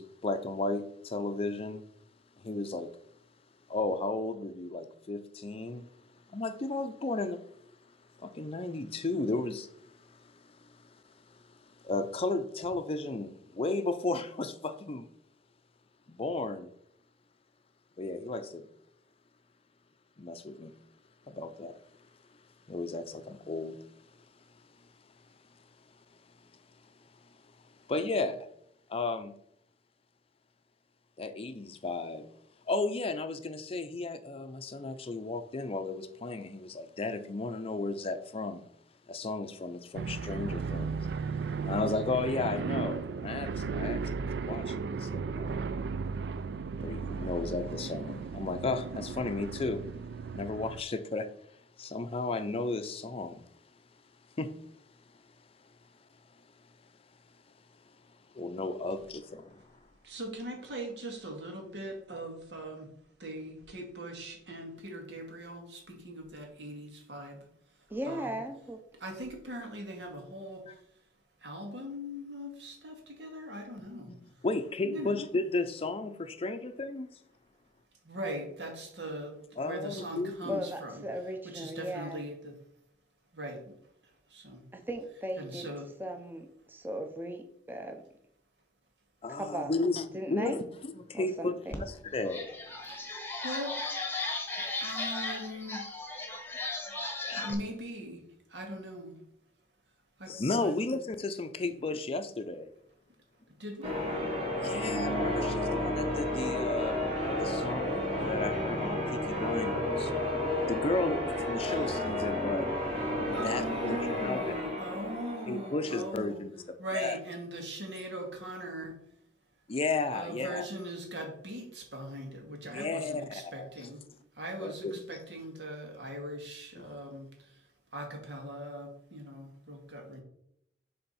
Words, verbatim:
black and white television. He was like, oh, how old were you? Like fifteen? I'm like, dude, I was born in the fucking ninety-two. There was a colored television way before I was fucking born. But yeah, he likes to mess with me about that. He always acts like I'm old. But yeah, um, that eighties vibe. Oh yeah, and I was gonna say, he, uh, my son actually walked in while it was playing, and he was like, "Dad, if you want to know where's that from, that song is from, it's from Stranger Things." And I was like, "Oh yeah, I know." And I asked, I asked him to watch it, and he said, "No, he knows that the song." I'm like, "Oh, that's funny, me too. Never watched it, but I, somehow I know this song." Or know of the song. So can I play just a little bit of um, the Kate Bush and Peter Gabriel, speaking of that eighties vibe? Yeah. Um, I think apparently they have a whole album of stuff together. I don't know. Wait, Kate yeah. Bush did this song for Stranger Things? Right, that's the oh, where the song comes well, from, original, which is definitely yeah. the right. So I think they did so, some sort of re. Uh, cover, uh, didn't they? Kate Bush yesterday. Well, um, maybe. I don't know. I, no, we listened to some Kate Bush yesterday. Did we? Yeah, she's the one that did the, uh, the song that I heard on Peaky Blinders. The girl from the show sings it, but that version of it. Kate Bush's oh, version and stuff. Right, like and the Sinead O'Connor yeah, uh, yeah. version has got beats behind it, which I yeah. wasn't expecting. I was expecting the Irish um, a cappella, you know, real gut.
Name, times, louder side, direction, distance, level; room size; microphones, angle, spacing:
voice 1, 0.0-1.8 2.4-2.9 3.7-5.8 6.3-7.4 8.2-10.8 11.3-11.4 11.8-15.1 16.1-16.7 18.0-18.7 20.2-20.7 21.3-21.7 22.7-23.8 27.9-28.5 28.9-29.3 31.2-32.3 32.7-38.6 39.1-45.6 46.8-49.8 50.3-51.3 51.8-53.4 54.4-54.5 58.3-59.6 70.7-70.8 74.4-77.1 79.6-80.6 89.2-92.5 97.3-97.5 100.3-102.7 104.6-106.9 107.4-110.1 110.7-112.7 113.3-115.0 115.5-117.2 119.7-120.7 122.7-123.9 124.6-125.0 126.7-126.9, left 3 dB, 35° left, 0.5 m, -34 dB
sound 1, 39.9-50.8, right 5 dB, 65° right, 0.3 m, -35 dB
voice 2, 60.0-62.9 63.2-67.5 68.0-68.3 69.0-70.6 71.4-74.1 74.8-75.1 78.0-81.0 81.4-82.5 83.3-83.7 84.3-84.6 85.4-85.9 92.9-93.0 93.4-93.9 94.8-95.8 97.3-98.2 98.5-99.2 100.2-100.3 100.6-100.7 103.6-104.1 111.7-111.8 113.3-116.4 116.8-118.9 120.1-124.0 124.4-127.3 127.9-130.2, right 1 dB, 85° right, 2.0 m, -40 dB
voice 3, 67.9-68.8 80.5-82.2 84.9-85.7 86.0-86.5 86.7-88.0 89.4-89.7 90.1-90.6 91.1-91.8, equal, 10° right, 0.7 m, -37 dB
sound 2, 91.7-91.8 92.2-97.5, left 2 dB, 15° left, 1.1 m, -36 dB
Church bell, 103.8-116.1, left 1 dB, 35° right, 2.8 m, -32 dB
6.9 x 3.5 x 5.5 m
head